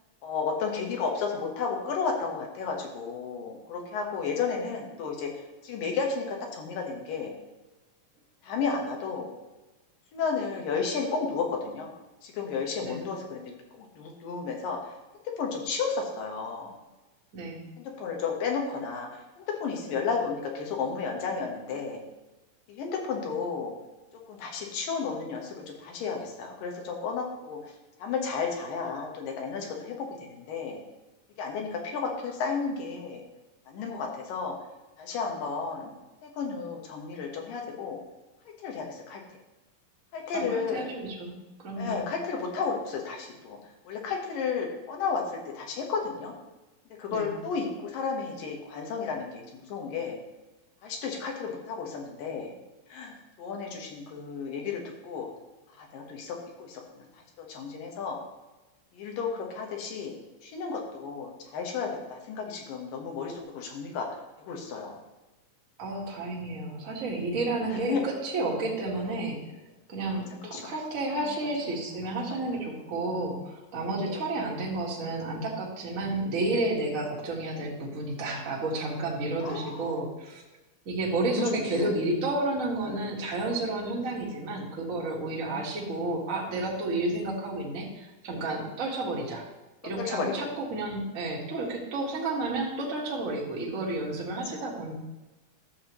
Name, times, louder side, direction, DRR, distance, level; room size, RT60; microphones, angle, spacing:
voice 1, 0.2-7.3 8.4-9.3 10.1-11.9 12.2-14.9 15.2-16.8 17.8-22.0 22.7-23.7 24.3-27.6 28.0-30.8 31.4-33.2 33.7-34.5 35.0-35.9 36.2-38.0 38.6-39.2 40.1-40.9 41.8-43.6 43.8-46.3 47.0-50.2 50.8-52.5 52.9-55.3 55.7-58.2 58.9-60.1 60.4-64.1 64.4-65.0 67.6-68.0 69.1-69.2 70.5-70.7 72.1-72.5 74.0-74.3 79.4-80.0 81.3-81.9 82.8-83.1 85.5-86.0 90.0-90.5 94.5-94.6, left 5 dB, 85° left, 1 dB, 3.1 m, -33 dB
voice 2, 40.3-41.3 41.6-42.0 47.1-47.3 65.8-69.4 69.9-80.4 80.8-89.4 89.8-94.9, right 2 dB, 35° right, -2 dB, 1.3 m, -31 dB
12.5 x 7.2 x 3.1 m, 1.1 s
omnidirectional pair, 3.8 m